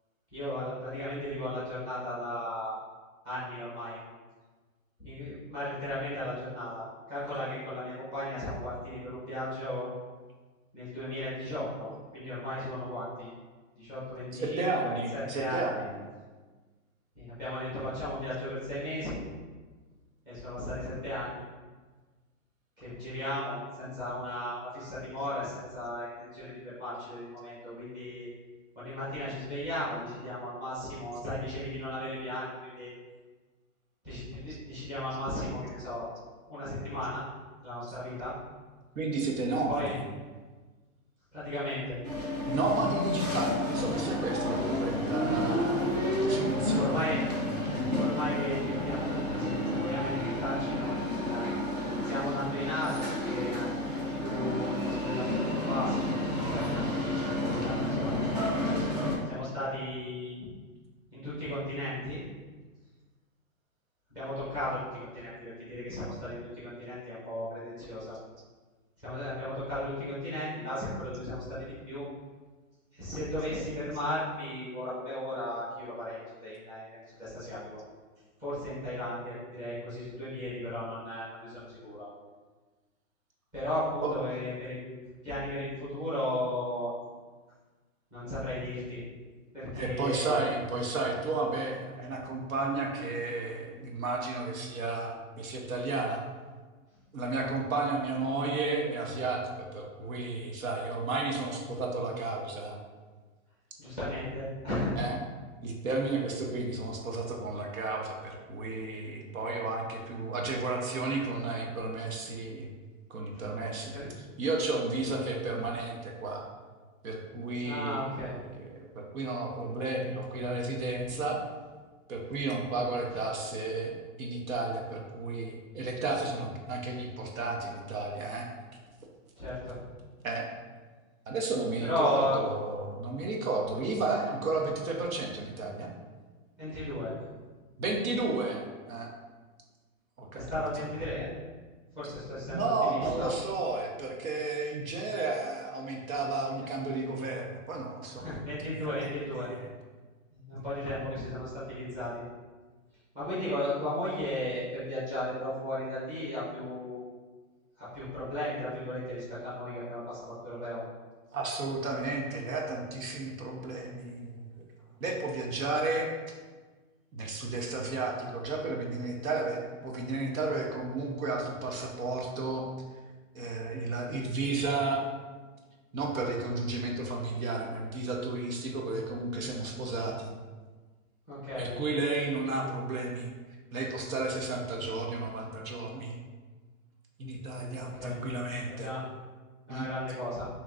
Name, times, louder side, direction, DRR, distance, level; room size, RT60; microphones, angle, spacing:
voice 1, 0.3-2.8 3.2-4.0 5.0-9.9 10.7-13.3 13.8-15.6 17.2-19.2 20.3-21.4 22.8-28.3 28.7-32.9 34.0-36.1 36.5-37.2 37.6-38.4 39.5-40.0 41.3-42.0 43.2-43.4 46.1-47.2 47.8-51.5 52.0-58.8 59.2-60.5 61.1-62.2 64.1-68.2 69.0-72.1 72.9-77.8 78.4-82.1 83.5-86.9 88.1-89.0 89.5-90.5 103.8-105.0 113.3-113.4 113.9-114.2 117.6-118.3 121.0-121.2 123.1-123.2 129.4-129.8 131.8-132.4 136.6-137.3 140.3-141.3 142.0-143.3 146.6-146.7 148.2-149.5 150.3-152.2 153.1-157.0 157.8-160.8 181.3-181.7 182.4-182.6 187.8-188.2 188.7-189.0 189.7-190.5, left 1 dB, 10° right, -12 dB, 0.9 m, -36 dB
voice 2, 14.3-16.0 35.1-35.2 37.9-38.0 39.0-40.0 42.4-47.1 73.9-74.0 84.0-84.1 89.8-96.2 97.1-102.8 104.9-105.2 105.6-112.7 113.1-116.4 117.0-121.4 122.1-128.5 130.2-130.5 131.3-135.9 137.8-139.1 140.2-140.9 142.4-149.7 150.5-150.6 161.3-164.4 165.0-166.1 167.1-172.7 173.3-175.0 175.9-180.3 181.5-183.3 183.7-186.2 187.2-188.9 189.7-190.0, right 3 dB, 80° right, 0 dB, 0.9 m, -33 dB
sound 1, 42.0-59.2, left 1 dB, 30° right, 0.4 m, -30 dB
3.7 x 3.0 x 3.6 m, 1.3 s
hypercardioid pair, 180°, 41 cm